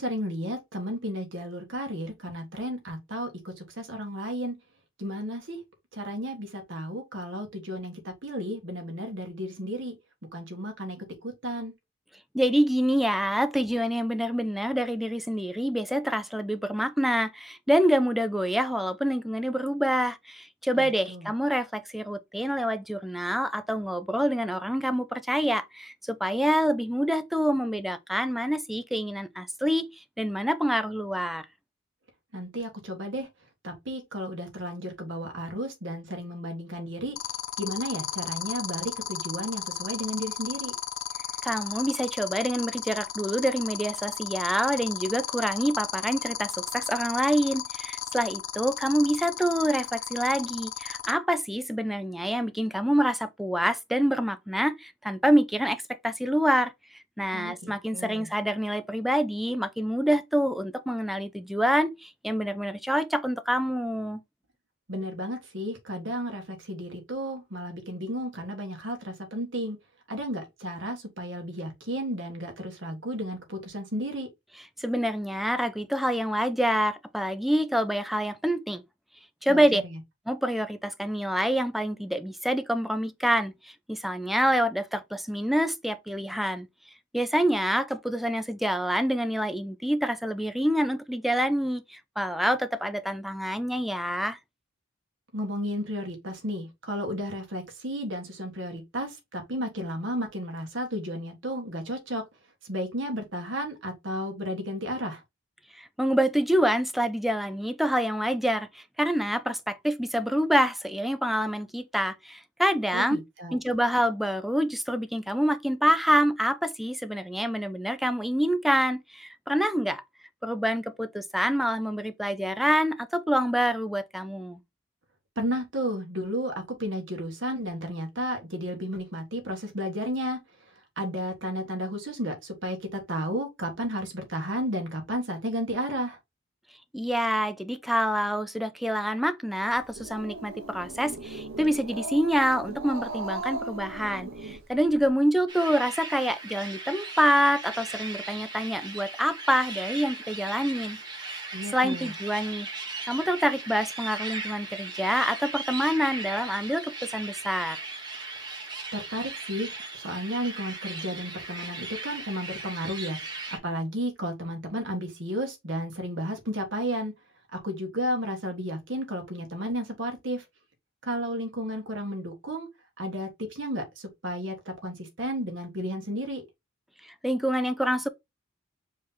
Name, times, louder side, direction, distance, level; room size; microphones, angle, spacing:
voice 1, 0.0-4.5 5.0-5.6 5.9-10.0 10.3-11.7 20.8-21.3 32.3-33.3 33.6-37.2 37.6-40.7 57.3-58.3 64.9-69.8 70.1-74.3 79.5-80.0 95.3-102.2 102.6-105.2 112.9-113.6 125.4-130.4 131.0-136.2 151.5-152.1 158.9-167.1 167.5-170.4 171.0-172.7 173.0-176.4, equal, 65° right, 1.5 m, -33 dB
voice 2, 12.3-31.5 41.4-64.2 74.8-78.8 79.4-79.8 80.3-86.7 87.1-94.4 105.7-113.2 113.5-120.0 120.4-124.6 136.9-151.4 151.7-152.7 153.1-157.8 177.0-178.1, equal, ahead, 0.3 m, -26 dB
sound 1, 37.2-51.1, left 12 dB, 90° left, 0.6 m, -33 dB
Growling, 139.7-145.1, right 3 dB, 90° right, 0.8 m, -37 dB
sound 2, 145.5-163.6, right 3 dB, 20° right, 1.0 m, -38 dB
4.8 x 2.8 x 3.7 m
head